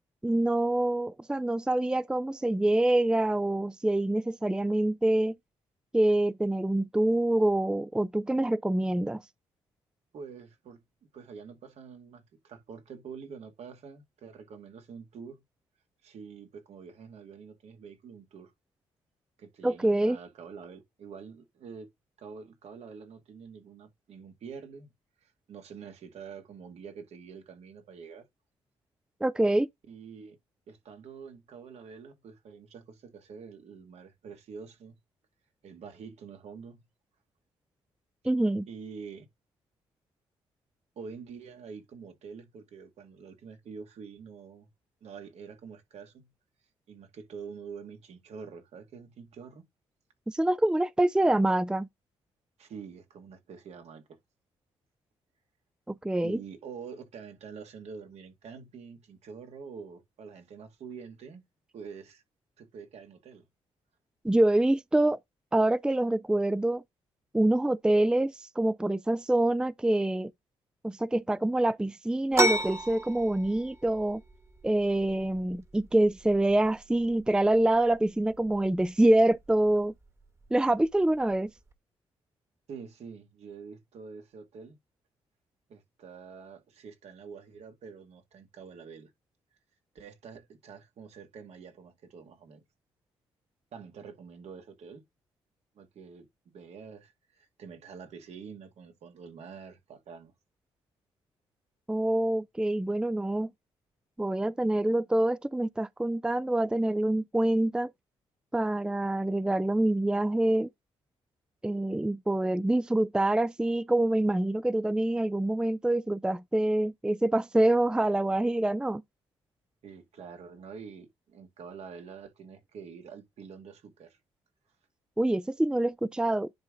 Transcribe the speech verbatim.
No, o sea, no sabía cómo se llega o si hay necesariamente que tener un tour o, o tú qué me recomiendas. Pues, por- pues allá no pasa más que transporte público, no pasa. Te recomiendo hacer un tour. Si, pues como viajas en avión y no tienes vehículo, un tour que te Ok, lleven hasta Cabo de la Vela. Igual, eh, Cabo, Cabo de la Vela no tiene ninguna, ningún pierde. No se necesita como guía que te guíe el camino para llegar. ok, Y estando en Cabo de la Vela, pues hay muchas cosas que hacer. El, el mar es precioso, es bajito, no es hondo. ujú, Y hoy en día hay como hoteles, porque cuando la última vez que yo fui no, no hay- era como escaso. Y más que todo uno duerme en chinchorro. ¿Sabes qué es un chinchorro? eso no es como una especie de hamaca. Sí, es como una especie de hamaca. Ok, Y, o, o también está la opción de dormir en camping, chinchorro, o para la gente más pudiente, pues se puede quedar en hotel. yo he visto, ahora que los recuerdo, unos hoteles como por esa zona que, o sea, que está como la piscina, el hotel se ve como bonito, eh, y que se ve así, literal al lado de la piscina como el desierto. ¿Los has visto alguna vez? Sí, sí, yo he visto ese hotel. Está, sí está en La Guajira, pero no está en Cabo de la Vela. Debe estar, está como cerca de Mayapa más que todo, más o menos. También te recomiendo ese hotel para que veas, te metas a la piscina con el fondo del mar, bacano. Ok, bueno, no, voy a tenerlo, todo esto que me estás contando, voy a tenerlo en cuenta para agregarlo a mi viaje, eh, y poder disfrutar así como me imagino que tú también en algún momento disfrutaste ese paseo a La Guajira, ¿no? Y claro, ¿no? Y en Cabo de la Vela tienes que ir al Pilón de Azúcar. Uy, ese sí no lo he escuchado.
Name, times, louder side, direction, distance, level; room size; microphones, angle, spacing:
voice 1, 0.2-5.3 5.9-9.2 19.6-20.2 29.2-29.7 38.2-38.7 50.3-51.9 55.9-56.4 64.2-65.2 65.5-66.8 67.3-70.3 70.8-74.2 74.6-79.9 80.5-81.5 101.9-103.5 104.2-107.9 108.5-110.7 111.6-119.0 125.2-126.5, right 1 dB, 5° right, 0.5 m, -26 dB
voice 2, 10.1-10.8 11.1-15.4 16.0-18.5 19.4-21.9 22.2-24.9 25.2-28.3 29.9-30.4 30.7-35.0 35.6-36.8 38.7-39.3 41.0-44.7 45.0-46.3 46.9-49.7 52.6-54.0 56.2-61.4 61.7-62.2 62.6-63.4 82.7-84.8 85.7-89.1 89.9-92.6 93.7-95.0 95.8-100.3 119.8-124.2, right 6 dB, 70° right, 2.2 m, -46 dB
sound 1, 72.3-81.7, right 1 dB, 25° right, 1.5 m, -35 dB
10.0 x 3.8 x 3.8 m
supercardioid pair, 60°, 12 cm